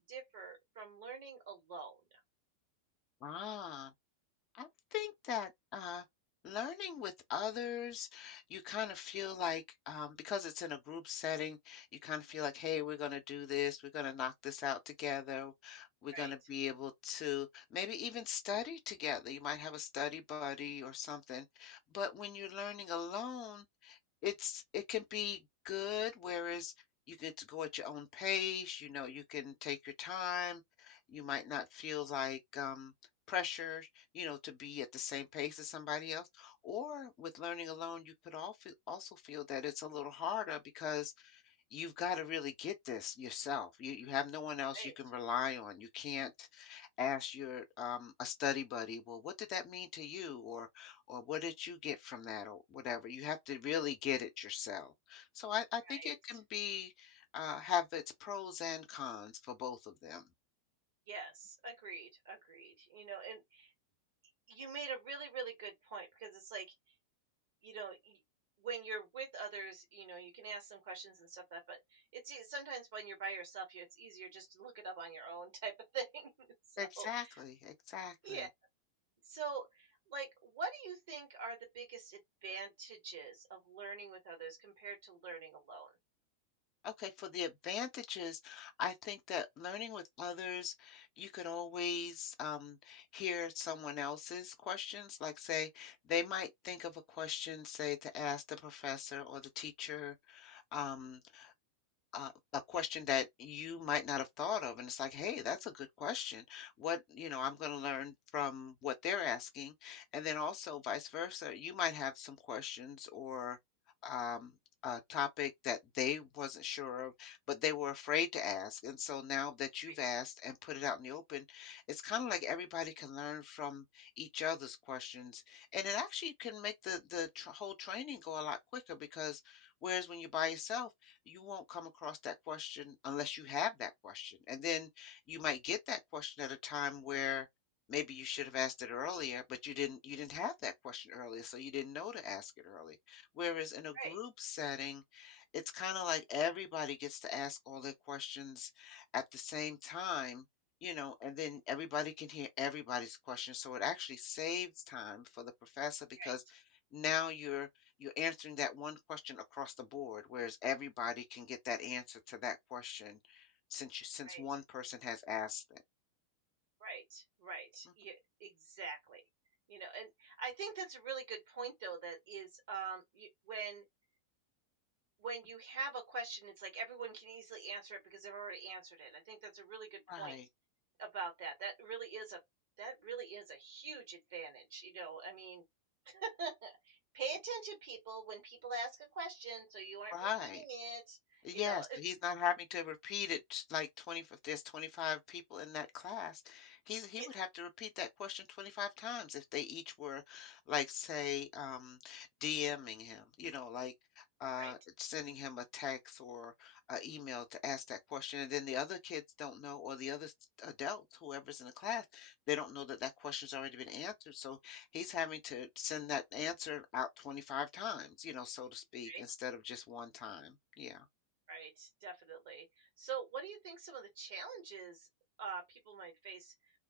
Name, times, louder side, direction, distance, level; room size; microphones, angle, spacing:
voice 1, 0.1-2.0 16.1-16.3 44.7-44.9 55.9-56.1 61.1-63.7 64.5-66.7 67.6-68.2 68.6-76.5 76.7-77.4 78.2-78.5 79.3-85.9 119.9-120.0 143.9-144.2 156.2-156.3 164.2-164.4 166.8-169.2 169.7-173.8 175.2-180.4 181.0-182.4 182.8-185.6 186.1-192.0 197.2-197.3 204.6-204.7 219.0-219.2 221.5-225.1 225.4-226.5, right 4 dB, 55° right, 1.2 m, -45 dB
voice 2, 3.2-3.9 4.5-6.0 6.4-26.7 27.1-32.9 33.3-41.4 41.7-60.2 76.8-78.4 86.8-101.5 102.1-113.6 114.0-114.5 114.8-137.5 137.9-150.4 150.8-156.4 156.9-157.7 158.0-165.8 180.1-180.4 190.1-190.6 191.4-210.3 210.6-221.0, left 9 dB, 35° left, 0.6 m, -40 dB
2.4 x 2.0 x 2.5 m
figure-of-eight pair, 90°, 0 cm